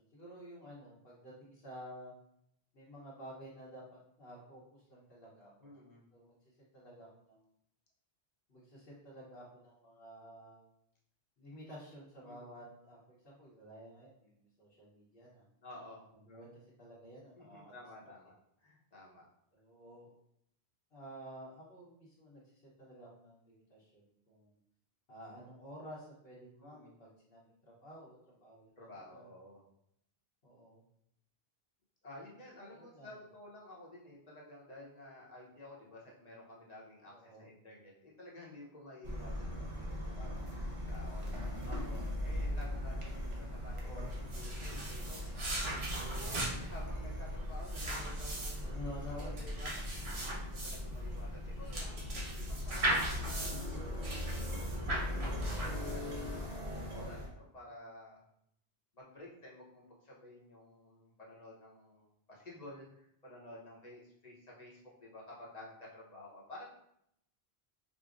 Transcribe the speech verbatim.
Siguro yung ano, pagdating sa may mga bagay na dapat, ah, focus lang talaga ako. Mm. So, magse-set talaga ako ng magse-set talaga ako ng mga limitasyon sa bawat, Mm. ah, for example, kagaya ngayon may may social media na. Oo. Ah, number one kasi talaga 'yan na Mm, tama, nakaka-distract, tama. eh. Tama. So, ah, ako mismo nagse-set talaga ako ng limitasyon kung, ah, anong oras ang puwedeng gumamit Mm. 'pag sinabing trabaho, trabaho lang Trabaho, talaga. oo. Oo. Ah, yun nga, alam mo Gano'n sa lang. totoo lang ako din, eh, talagang dahil nga I T ako 'di ba, sa meron kami laging access sa Oo. internet, eh, talagang hindi ko maiiwasan yung mag-check parang sa online. Opo. Eh, lalong-lalo na minsan maraming oras yung binibigay mo. Eh, habang nagtatrabaho nanonood ako ng Nanonood. 'di ba? Hindi talaga maiwasan din. Ibang paraan din na oras mo para mag-break time, 'wag mong pagsabayin yung panonood ng basketball, panonood ng face face sa Facebook 'di ba, kapagka nagtatrabaho ka. Parang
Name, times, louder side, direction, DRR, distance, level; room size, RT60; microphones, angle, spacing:
voice 1, 0.1-2.1 2.7-3.8 4.2-5.7 6.1-6.3 6.7-7.4 8.5-10.6 11.4-15.4 16.3-16.5 16.8-17.7 19.5-20.1 20.9-22.4 22.8-24.5 25.1-29.3 30.4-30.8 32.8-33.2 37.1-37.4 43.7-44.5 46.0-46.7 48.6-49.5, equal, 65° left, -8 dB, 1.2 m, -51 dB
voice 2, 5.6-6.0 12.2-12.6 15.6-16.1 17.4-18.3 18.6-19.2 26.6-26.9 28.8-29.6 32.0-53.6 54.0-58.2 58.9-66.7, left 1 dB, 40° left, -4 dB, 0.9 m, -53 dB
sound 1, 39.0-57.3, left 1 dB, 35° right, 0.7 m, -39 dB
sound 2, 44.1-56.2, right 1 dB, 80° right, 1.3 m, -39 dB
5.0 x 2.2 x 2.5 m, 0.74 s
omnidirectional pair, 1.1 m